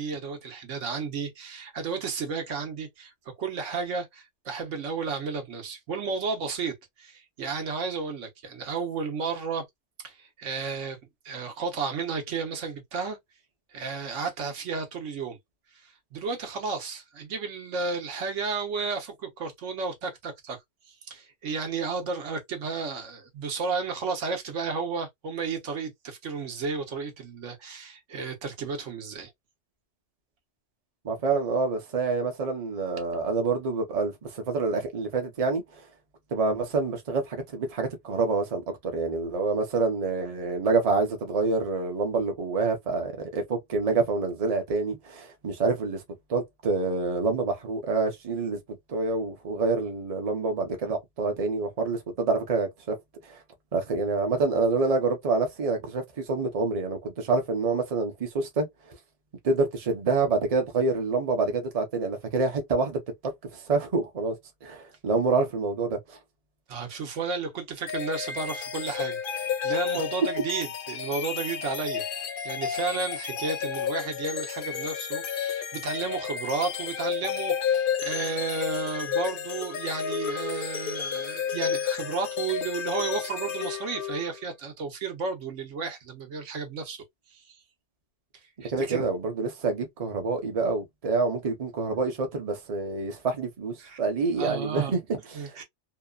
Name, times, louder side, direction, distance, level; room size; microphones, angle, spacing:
voice 1, 0.0-3.1 3.4-9.7 10.0-11.0 11.2-13.2 13.7-15.4 15.8-20.6 20.9-29.3 66.7-87.0 87.3-87.6 88.6-89.0 93.8-94.0 94.4-95.0 95.3-95.6, right 4 dB, 85° right, 1.3 m, -33 dB
voice 2, 31.0-35.8 36.3-46.0 46.3-53.0 53.2-53.4 53.7-58.7 59.4-66.2 88.6-95.6, right 3 dB, 35° right, 0.8 m, -27 dB
sound 1, 67.9-84.5, left 8 dB, 60° left, 0.6 m, -31 dB
2.8 x 2.3 x 2.3 m
omnidirectional pair, 1.2 m